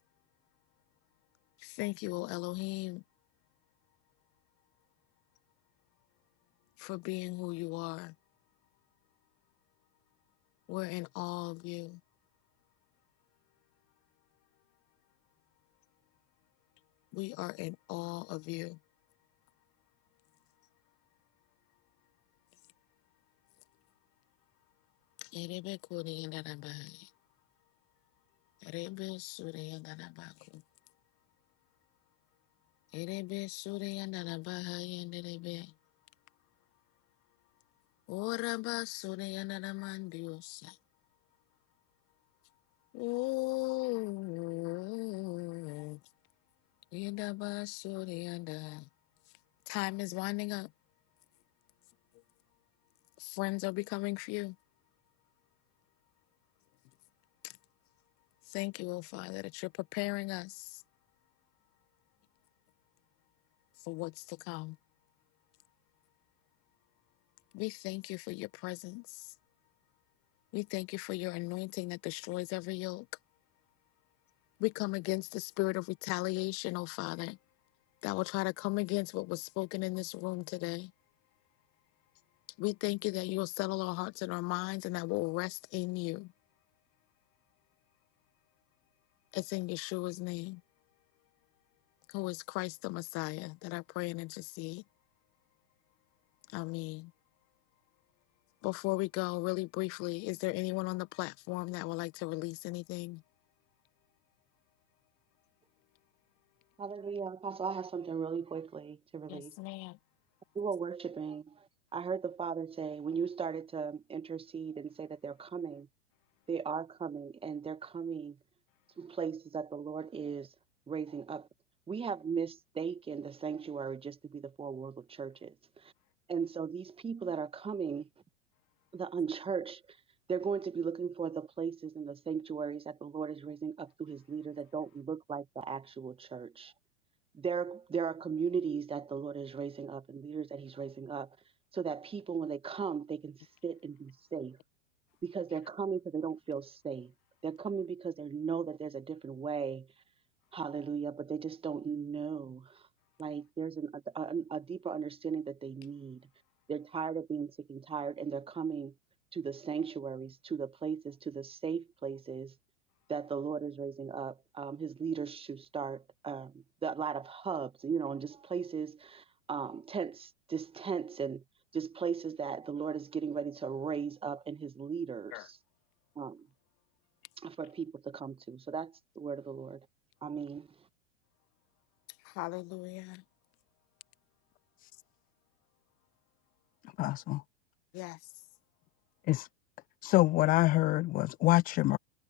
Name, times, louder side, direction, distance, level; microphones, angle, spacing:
voice 1, 1.6-3.0 6.8-8.1 10.7-12.0 17.1-18.8 25.3-27.1 28.6-30.3 32.9-35.7 38.1-40.7 42.9-46.0 46.9-48.8 49.7-50.7 53.2-54.5 58.5-60.6 63.9-64.7 67.5-69.0 70.5-73.0 74.6-77.4 78.0-80.9 82.6-86.3 89.3-90.6 92.1-94.8 96.5-97.1 98.6-103.2 109.3-110.0 175.3-175.4 182.4-183.2 187.9-188.2, left 25 dB, 40° left, 1.4 m, -37 dB
voice 2, 106.8-109.5 110.5-111.7 111.9-115.9 116.5-118.4 119.0-120.5 120.9-121.5 121.9-125.5 125.8-125.9 126.3-128.1 128.9-129.8 130.3-136.7 137.3-141.3 141.7-144.6 145.2-147.1 147.4-149.9 150.5-152.8 153.2-156.3 156.7-158.9 159.3-162.5 163.1-171.4 171.7-175.6 176.1-176.5 177.4-179.8 180.2-180.7, right 6 dB, 15° right, 1.7 m, -37 dB
voice 3, 187.0-187.4 189.3-189.5 190.0-192.0, left 18 dB, 25° left, 0.5 m, -26 dB
figure-of-eight pair, 95°, 34 cm